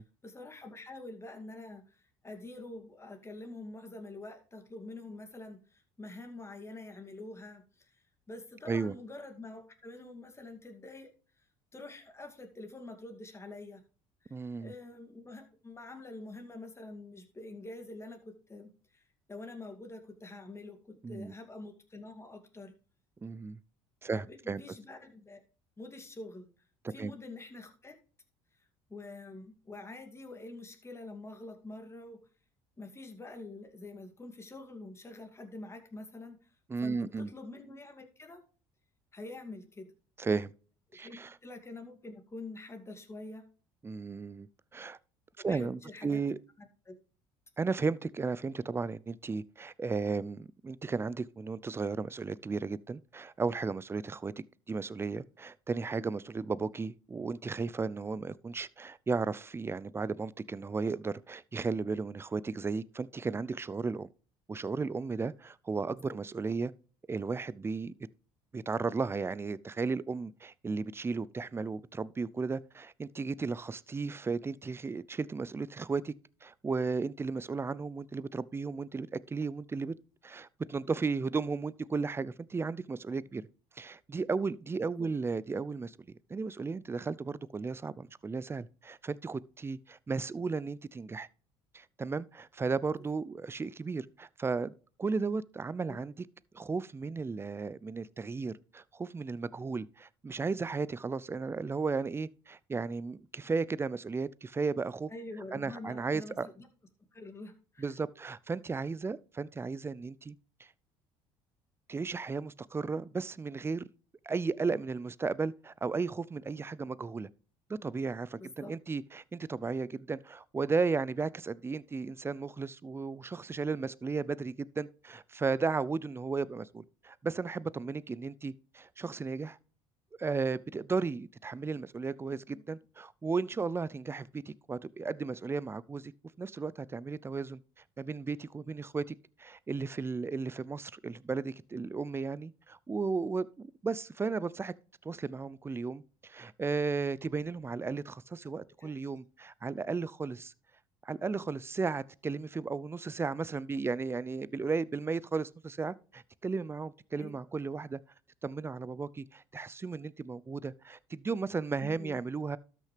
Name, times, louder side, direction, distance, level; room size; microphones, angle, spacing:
voice 1, 0.2-11.1 11.4-13.8 14.2-22.7 24.1-25.4 25.8-26.5 26.9-28.0 28.5-28.6 28.9-32.2 32.8-36.6 36.8-38.4 39.1-39.9 40.9-43.4 45.4-46.2 46.6-47.0 66.1-66.2 84.8-85.1 95.9-96.0 105.1-106.7 107.1-107.9 118.4-118.7 132.5-132.6 148.8-148.9 157.2-157.4 161.8-162.2, left 2 dB, 20° left, 2.5 m, -46 dB
voice 2, 14.3-14.7 21.0-21.3 23.2-23.6 24.0-24.6 26.8-27.1 36.7-37.3 40.2-40.5 40.9-41.3 43.8-44.5 44.7-45.0 45.4-46.4 47.6-54.3 54.7-64.1 64.5-66.7 67.1-67.9 68.5-76.1 76.4-79.9 80.2-83.4 83.8-86.0 86.3-91.3 91.7-96.3 96.5-105.1 105.5-106.5 107.8-110.7 111.9-113.9 114.3-117.3 117.7-129.6 130.2-136.1 136.4-137.6 138.0-144.7 145.0-150.5 151.0-158.0 158.4-162.6, right 4 dB, 20° right, 0.5 m, -35 dB
12.5 x 6.1 x 3.3 m
supercardioid pair, 75°, 12 cm